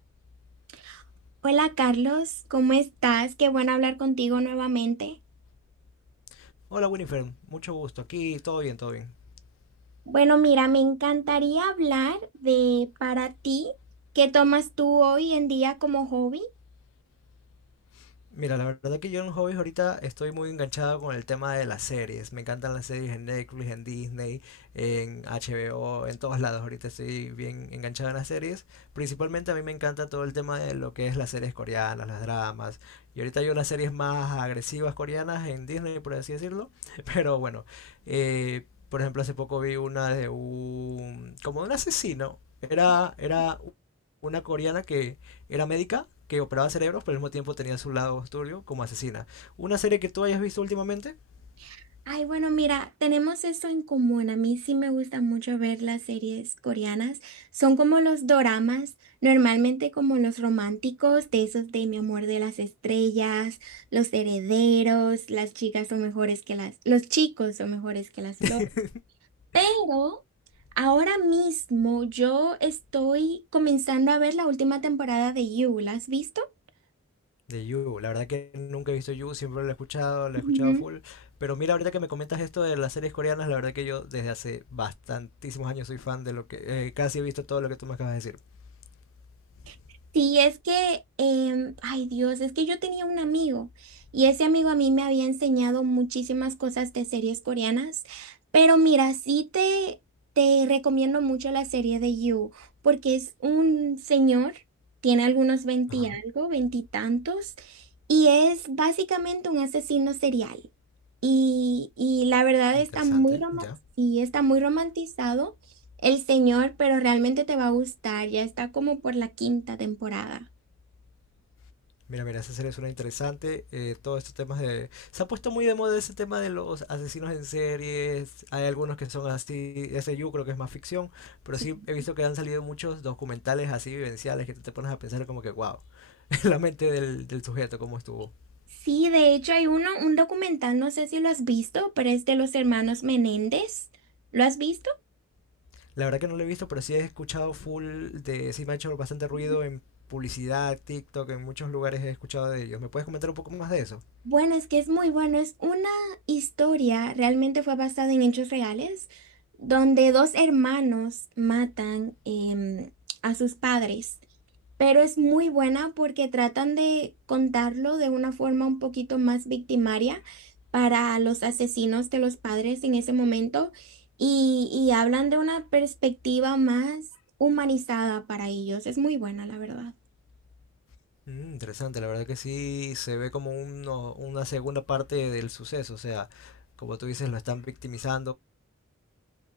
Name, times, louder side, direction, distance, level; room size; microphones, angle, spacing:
voice 1, 1.4-5.1 10.1-13.7 14.2-16.5 51.6-51.8 52.1-58.9 59.2-68.6 69.5-70.2 70.8-76.5 80.4-80.8 89.7-89.8 90.1-93.7 94.1-100.0 100.4-104.6 105.0-107.5 108.1-110.6 111.2-113.7 114.0-115.5 116.0-120.4 138.9-143.7 144.3-144.9 149.4-149.6 154.3-159.0 159.6-162.9 163.2-164.1 164.8-170.4 170.7-173.7 174.2-177.0 177.4-179.9, right 4 dB, 85° right, 0.5 m, -24 dB
voice 2, 6.3-9.1 18.3-38.6 38.9-42.4 42.6-43.7 44.2-51.1 68.4-68.9 69.5-69.7 77.5-81.2 81.4-88.4 105.9-106.2 112.9-113.8 122.1-138.3 146.0-149.8 150.1-154.0 181.3-188.3, left 6 dB, 70° left, 0.4 m, -30 dB
2.7 x 2.6 x 2.8 m
head